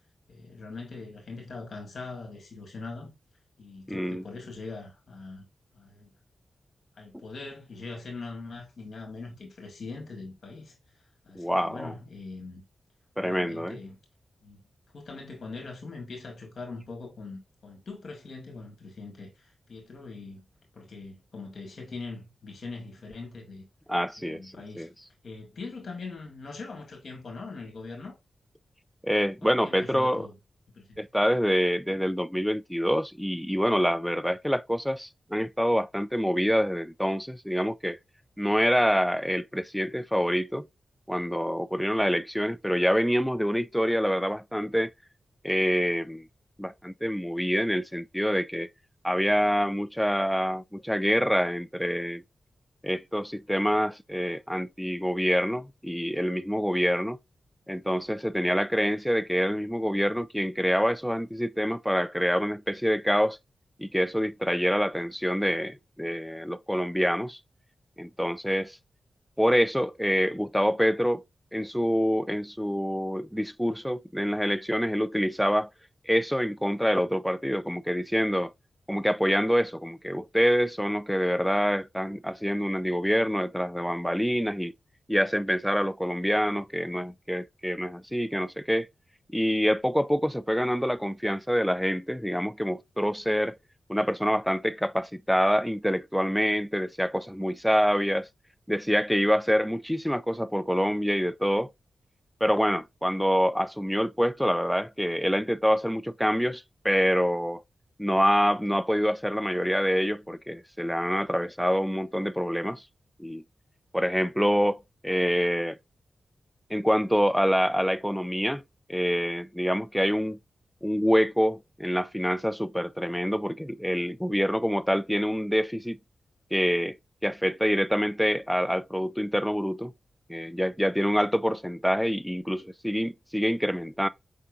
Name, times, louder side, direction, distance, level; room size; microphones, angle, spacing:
voice 1, 0.3-3.2 3.6-5.4 5.7-6.1 7.0-10.7 11.3-12.6 13.2-14.0 14.4-14.6 14.9-20.5 20.7-23.7 24.2-24.9 25.2-28.1 29.4-30.3 30.7-31.0, left 3 dB, 70° left, 2.0 m, -42 dB
voice 2, 3.9-4.2 11.4-11.9 13.2-13.8 23.9-24.9 29.0-30.3 31.0-38.0 38.4-40.7 41.1-44.9 45.4-46.3 46.6-48.7 49.0-52.2 52.8-57.2 57.7-63.4 63.8-67.4 68.0-68.8 69.4-71.2 71.5-75.7 76.1-78.5 78.9-84.7 85.1-88.9 89.3-93.6 93.9-98.3 98.7-101.7 102.4-107.6 108.0-112.8 113.2-113.4 113.9-115.8 116.7-118.6 118.9-120.4 120.8-126.0 126.5-127.0 127.2-129.9 130.3-134.1, equal, ahead, 0.3 m, -26 dB
5.6 x 3.7 x 2.4 m
cardioid pair, 50°, 0 cm